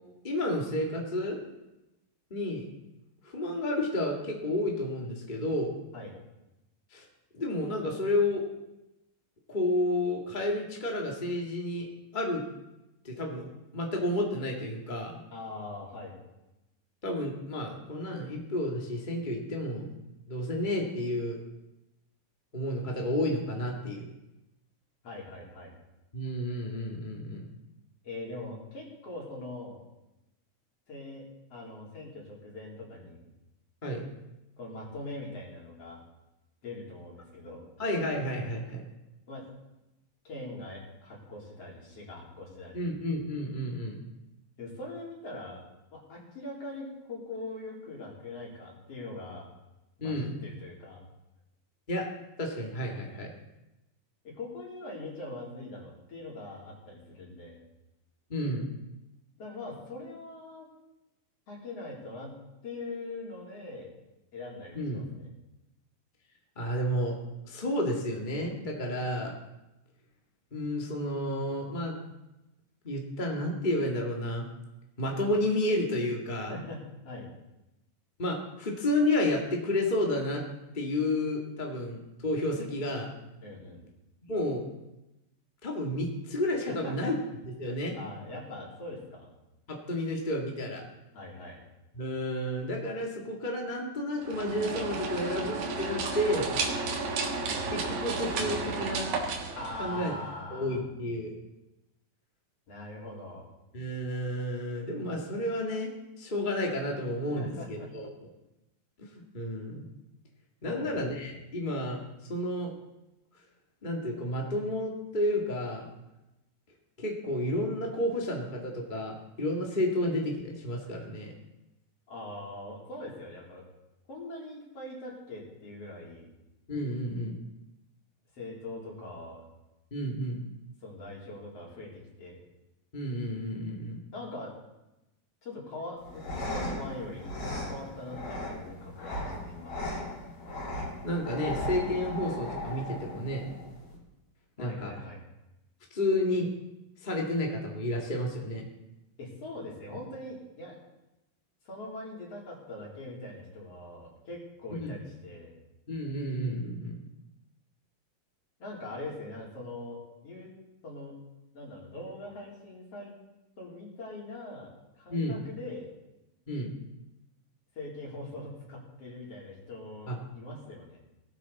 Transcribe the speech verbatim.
今の生活に不満がある人は結構多いと思うんですけど、はい、でもなんかそれをこう変える力が政治にあるって多分全く思ってないというか、あ、はい、多分まあこんなの一票だし選挙行ってもどうせねえっていう思いの方が多いのかなっていう。はいはいはい。うんうんうんうんうん。えー、でも結構そのせあの選挙直前とかに、はい、このまとめみたいなのが出ると思うんですけど、はいはいはいはいはい。まあ、県が発行してたり市が発行してたり、うんうんうんうんうん。でそれ見たら、まあ、明らかにここよくなくないかっていうのが混じってるというか、うん、いや確かにはいはいはい。えここには入れちゃまずいだろっていうのがあったりするんで、うん。だまあそれは避けないとなっていうので選んだりしますね。うん、あでもそうですよね。だからうんそのまあ言ったらなんて言えばいいんだろうな、まともに見えるというか、はい、まあ普通にはやってくれそうだなっていう多分投票先が、うんうん、もう多分みっつぐらいしか多分ないんですよね。あやっぱそうですか。パッと見の人が見たら。はいはい。うんだからそこからなんとなく真面目そうなところを選ぶってなって結局国民的な考えが多いっていう。なるほど。うんでもまあそれはねしょうがないかなとも思うんですけどうんなんならね今そのなんていうかまともというか結構いろんな候補者の方とかいろんな政党が出てきたりしますからね。ああそうですよ。やっぱこんなにいっぱいいたっけっていうぐらい、うんうんうん、政党とか、うんうん、その代表とか増えてきて、うんうんうんうん、なんかちょっと変わっ前より変わったなっていう感覚なんかね政見放送とか見ててもねなんか普通にされてない方もいらっしゃいますよね。えそうですね本当にいやその場に出たかっただけみたいな人が結構いたりして、うんうんうんうんうんなんかあれですね、なんかそのそのなんだろう動画配信サイトみたいな感覚で、うんうん、政見放送を使ってるみたいな人いましたよね。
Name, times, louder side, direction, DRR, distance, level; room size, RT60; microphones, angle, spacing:
voice 1, 0.2-1.4 2.3-2.7 3.2-5.7 6.9-7.0 7.3-8.4 9.5-11.9 12.1-12.4 13.0-15.2 17.0-20.0 20.3-21.4 22.5-24.1 26.1-27.4 33.8-34.0 37.8-38.8 42.7-44.0 50.0-50.4 51.9-52.1 52.4-53.3 58.3-58.6 64.7-65.0 66.5-67.1 67.4-69.3 70.5-71.9 72.8-74.5 75.0-76.5 78.2-80.4 80.7-83.1 84.3-84.6 85.6-87.2 87.6-87.9 89.7-90.8 91.9-96.5 97.7-99.1 99.8-100.1 100.5-101.3 103.7-105.9 106.2-108.1 109.0-109.8 110.6-112.0 112.3-112.7 113.8-115.8 117.0-121.3 126.7-127.3 129.9-130.4 132.9-134.0 141.0-143.5 144.6-144.9 145.9-146.5 147.0-148.6 154.7-154.9 155.9-157.1 165.1-165.4 166.5-166.7 170.1-170.2, left 1 dB, 25° left, 0 dB, 1.1 m, -31 dB
voice 2, 15.3-16.2 25.0-25.7 28.0-29.8 30.9-33.2 34.6-36.0 36.6-37.6 39.3-39.5 40.2-42.9 44.6-45.6 45.9-49.5 50.0-51.0 54.2-57.6 59.4-60.7 61.5-62.3 62.6-63.9 64.3-65.3 76.5-77.3 83.4-83.8 86.7-87.2 87.6-89.3 91.1-91.6 99.6-100.8 102.7-103.5 107.3-107.9 110.6-110.9 122.1-123.6 124.1-126.3 128.3-129.4 130.8-132.4 134.1-134.5 135.4-139.8 144.6-145.2 149.2-150.8 151.7-155.5 158.6-160.5 160.8-161.2 161.5-163.1 163.6-165.9 167.8-171.0, left 2 dB, 45° left, -3 dB, 4.3 m, -42 dB
sound 1, 94.2-100.4, right 3 dB, 60° right, 2.7 m, -33 dB
sound 2, 136.0-144.0, left 1 dB, 85° left, 9.5 m, -37 dB
18.0 x 14.5 x 4.1 m, 0.95 s
omnidirectional pair, 4.1 m